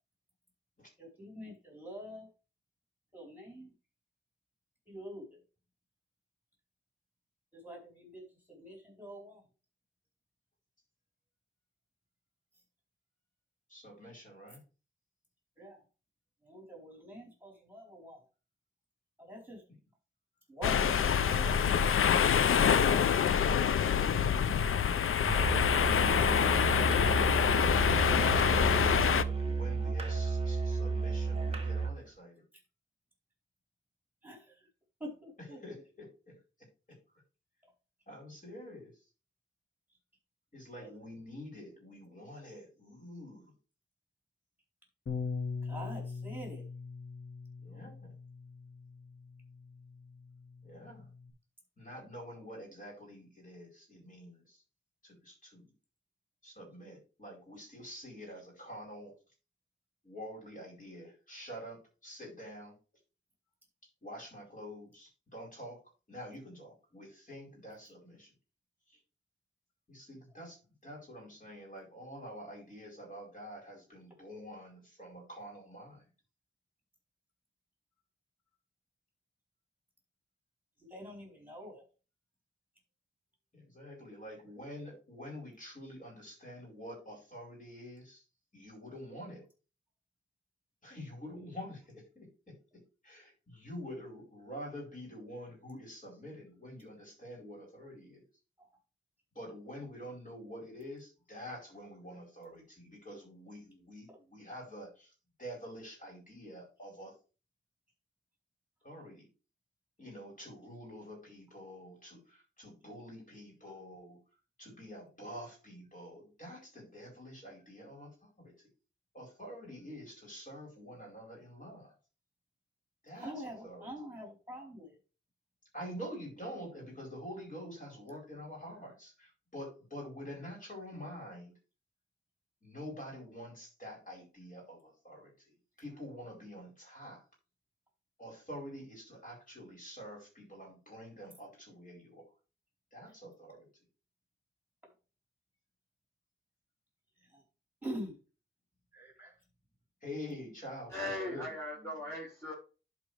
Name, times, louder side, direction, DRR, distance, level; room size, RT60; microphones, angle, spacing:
voice 1, 1.0-2.3 3.1-3.7 4.9-5.4 7.5-9.4 12.5-12.6 15.6-15.8 16.4-18.3 19.2-19.6 20.5-21.7 26.4-26.5 34.2-34.7 35.0-35.9 37.6-37.7 40.7-40.9 45.6-46.7 67.8-67.9 74.1-74.2 80.8-81.9 85.8-85.9 96.1-96.2 98.6-98.7 104.1-104.2 113.6-113.8 123.1-125.0 147.2-147.4 147.8-148.2 148.9-149.4, equal, 10° right, -1 dB, 4.2 m, -46 dB
voice 2, 13.7-14.6 27.5-32.4 35.5-36.4 36.9-37.0 38.1-38.9 40.5-43.5 47.6-48.1 50.6-51.1 51.8-54.6 55.0-55.7 56.4-59.1 60.0-62.7 64.0-65.8 66.1-68.3 69.9-70.6 70.8-76.0 83.5-88.2 88.5-89.4 90.8-92.5 93.0-98.2 99.3-105.1 105.4-107.1 108.8-109.3 110.0-114.2 114.6-118.5 119.1-121.9 123.0-123.3 123.6-123.9 125.7-131.5 132.6-135.3 135.8-137.2 138.2-142.3 142.9-143.7 150.0-151.5, equal, 40° left, -2 dB, 5.0 m, -47 dB
sound 1, 20.6-29.2, left 8 dB, 85° left, 0.5 m, -26 dB
Musical instrument, 25.3-32.0, right 4 dB, 30° right, 1.3 m, -32 dB
Bass guitar, 45.1-51.3, left 4 dB, 60° left, 2.0 m, -42 dB
voice 3, 150.9-152.5, left 1 dB, 15° left, -7 dB, 3.7 m, -38 dB
11.5 x 5.1 x 3.4 m, 0.33 s
wide cardioid pair, 80°, 21 cm